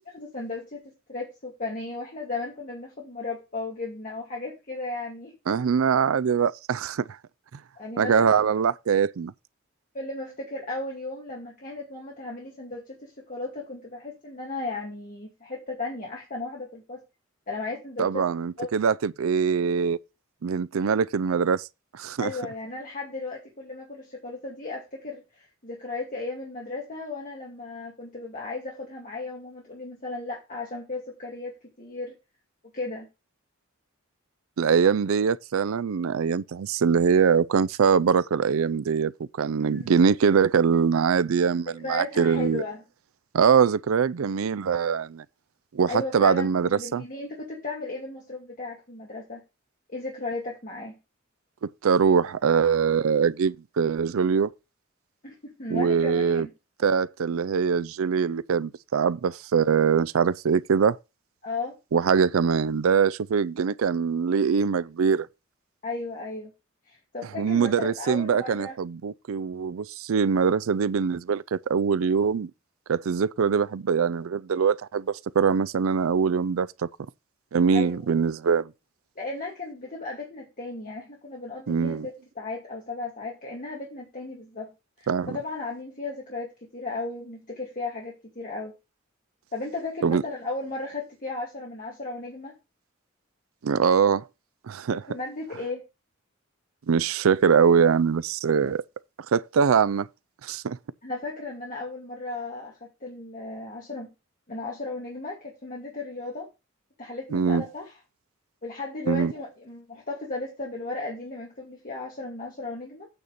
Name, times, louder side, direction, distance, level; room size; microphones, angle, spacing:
voice 1, 0.1-5.3 7.8-8.3 9.9-17.0 17.5-18.2 18.6-18.7 22.2-32.1 32.7-33.1 39.6-39.9 41.8-42.8 45.9-49.4 49.9-51.0 55.2-56.5 61.4-61.8 65.8-66.5 66.9-68.7 77.7-78.0 79.2-84.7 85.0-88.7 89.5-92.5 95.1-95.9 101.0-104.1 104.5-106.5 107.0-107.9 108.6-113.1, left 3 dB, 40° left, 2.4 m, -35 dB
voice 2, 5.5-7.1 8.0-9.3 18.0-20.0 20.4-21.6 21.9-22.3 34.6-39.1 39.4-42.6 43.3-45.2 45.7-47.0 51.6-54.5 55.7-56.5 56.8-61.0 61.9-65.3 67.4-72.5 72.9-76.9 77.5-78.7 81.7-82.1 85.1-85.4 90.0-90.2 93.6-94.2 94.7-95.0 96.9-98.8 99.3-100.1 100.4-100.8 107.3-107.6 109.1-109.3, right 6 dB, 85° right, 0.4 m, -23 dB
9.0 x 4.2 x 6.6 m
head